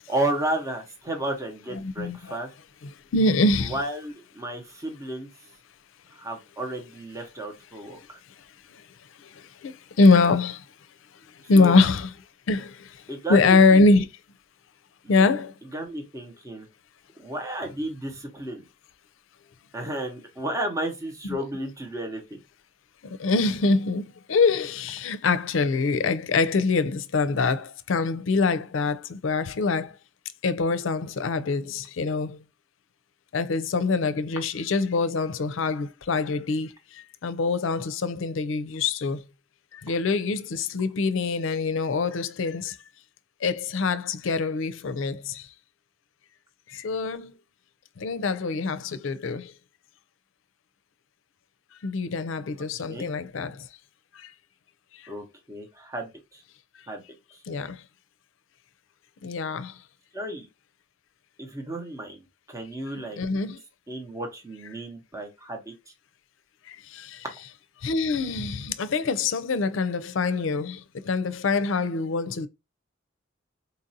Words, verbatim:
or rather step out and get breakfast, Mm-mm. while my siblings have already left out for work. Wow. So Wow. it The got me thinking. irony. Yeah. It got me thinking. Why are they disciplined, and why am I still struggling to do anything? Actually, I, I totally understand that. It can be like that, but I feel like it boils down to habits, you know. That is something that could just it just boils down to how you plan your day and boils down to something that you're used to. You're lo- used to sleeping in and you know all those things. It's hard to get away from it. So I think that's what you have to do though. Build an habit or something Okay, like that. okay, habit, habit. Yeah. Yeah. Sorry, if you don't mind, can you like explain what you mean by habit? I think it's something that can define you. It can define how you want to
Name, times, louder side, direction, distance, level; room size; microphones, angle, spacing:
voice 1, 0.1-2.5 3.7-5.3 6.1-8.2 11.5-11.8 13.1-13.8 15.2-15.3 15.7-16.7 17.2-18.6 19.7-22.4 39.9-40.0 52.9-53.1 55.1-56.4 56.9-57.0 60.1-60.5 61.4-63.2 63.9-65.7, right 1 dB, 15° right, 0.9 m, -32 dB
voice 2, 1.7-2.4 3.1-3.8 10.0-10.6 11.5-12.1 12.5-12.7 13.3-14.0 15.1-15.5 23.2-24.0 24.3-29.9 30.4-32.3 33.3-36.7 37.2-39.2 39.9-42.7 43.4-45.1 46.8-47.3 48.0-49.4 51.8-53.5 57.5-57.7 59.2-59.7 63.2-63.6 67.8-70.8 71.1-72.5, left 3 dB, 70° left, 0.5 m, -23 dB
4.1 x 2.6 x 2.7 m
head